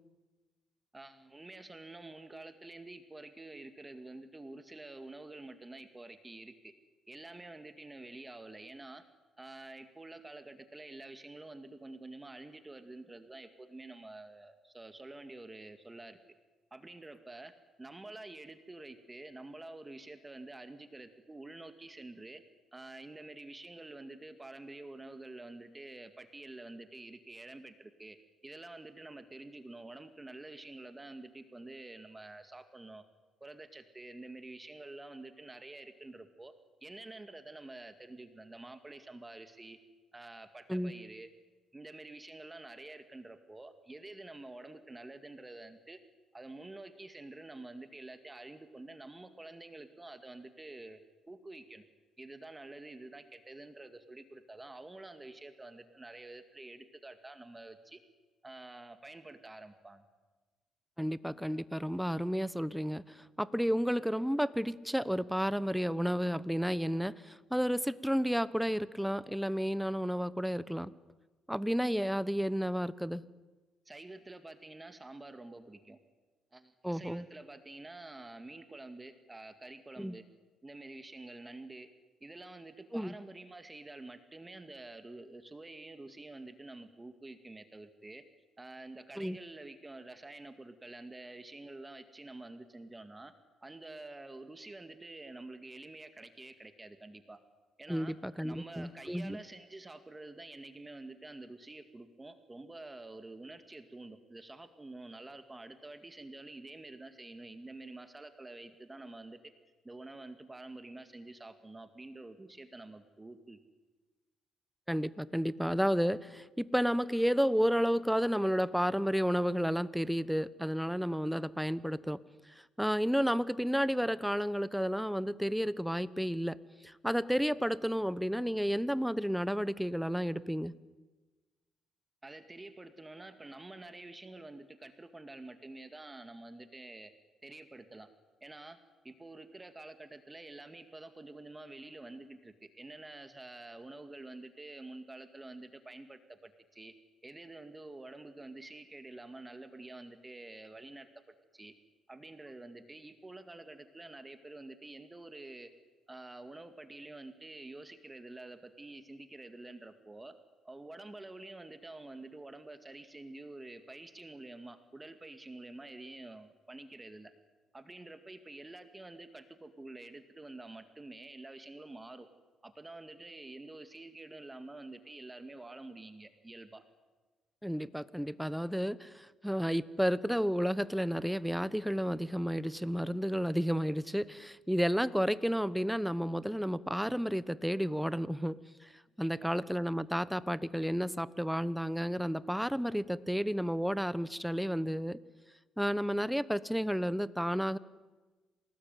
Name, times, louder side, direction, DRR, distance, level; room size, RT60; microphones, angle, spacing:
voice 1, 0.9-6.7 7.1-9.0 9.4-16.2 16.7-17.5 17.8-22.4 22.7-28.2 28.4-33.0 33.4-36.5 36.8-39.8 40.1-41.3 41.7-46.0 46.3-51.0 51.3-51.8 52.2-58.0 58.4-60.0 73.9-76.0 76.5-80.2 80.6-81.9 82.2-88.2 88.6-93.3 93.6-97.4 97.8-98.1 98.4-109.5 109.8-113.6 132.2-137.1 137.4-138.1 138.4-138.8 139.0-146.9 147.2-151.2 151.5-151.7 152.1-155.7 156.1-160.3 160.6-167.3 167.7-172.3 172.6-176.8 189.4-189.5, right 2 dB, 20° right, 9 dB, 2.1 m, -48 dB
voice 2, 61.0-70.9 71.5-73.2 76.8-77.3 80.0-80.2 82.9-83.1 89.2-89.4 97.9-99.4 114.9-122.2 122.8-126.6 126.8-130.7 177.6-188.9 189.2-195.2 195.8-197.8, equal, ahead, 17 dB, 1.0 m, -32 dB
27.5 x 19.5 x 9.3 m, 1.2 s
cardioid pair, 90°, 0 cm